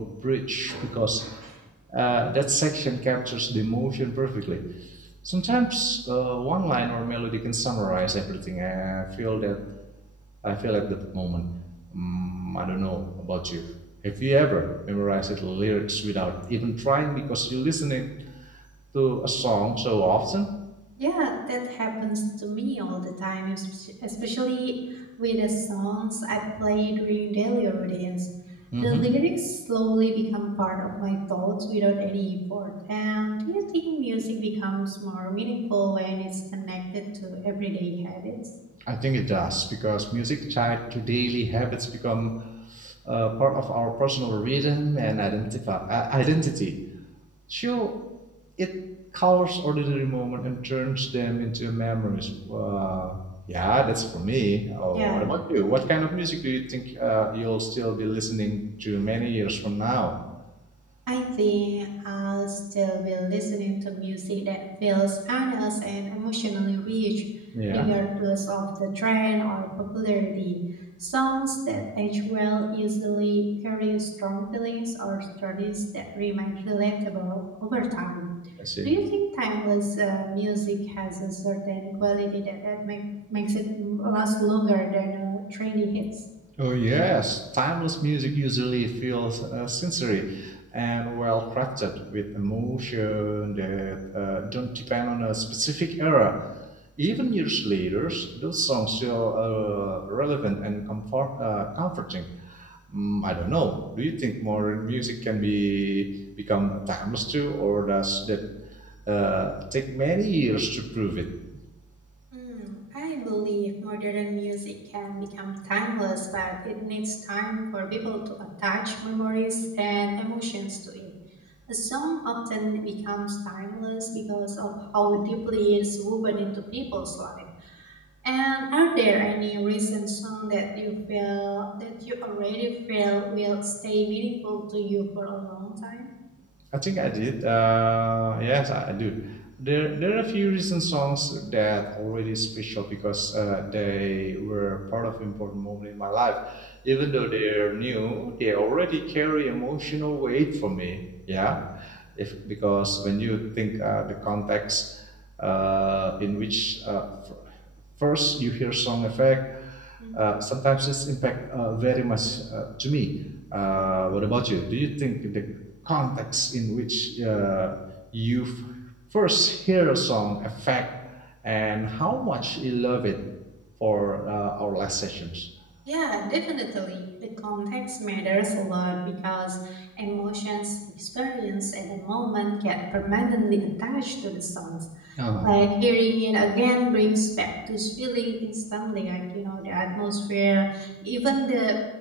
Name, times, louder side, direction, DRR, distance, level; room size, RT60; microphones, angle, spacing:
voice 1, 0.0-1.4 1.9-9.6 10.4-11.5 11.9-13.6 14.0-18.1 18.5-18.6 18.9-20.5 28.7-29.0 38.9-46.7 47.5-47.9 48.6-48.7 49.1-53.2 53.5-60.1 67.5-67.9 78.6-78.9 86.6-96.3 97.0-106.0 106.5-108.4 108.8-111.3 136.7-151.0 151.3-155.1 155.4-157.6 158.0-163.1 163.5-165.4 165.9-167.7 168.1-168.8 169.1-173.1 173.8-175.5 185.2-185.5, right 2 dB, 25° right, 2 dB, 1.5 m, -26 dB
voice 2, 21.0-28.3 28.8-38.3 54.9-55.3 61.1-67.2 67.7-70.6 71.0-78.3 78.8-83.0 83.3-86.0 112.3-121.1 121.7-128.0 128.2-136.1 160.0-160.3 163.7-163.9 175.9-191.8, right 3 dB, 75° right, -5 dB, 3.8 m, -27 dB
18.5 x 11.5 x 3.4 m, 0.99 s
wide cardioid pair, 115°, 33 cm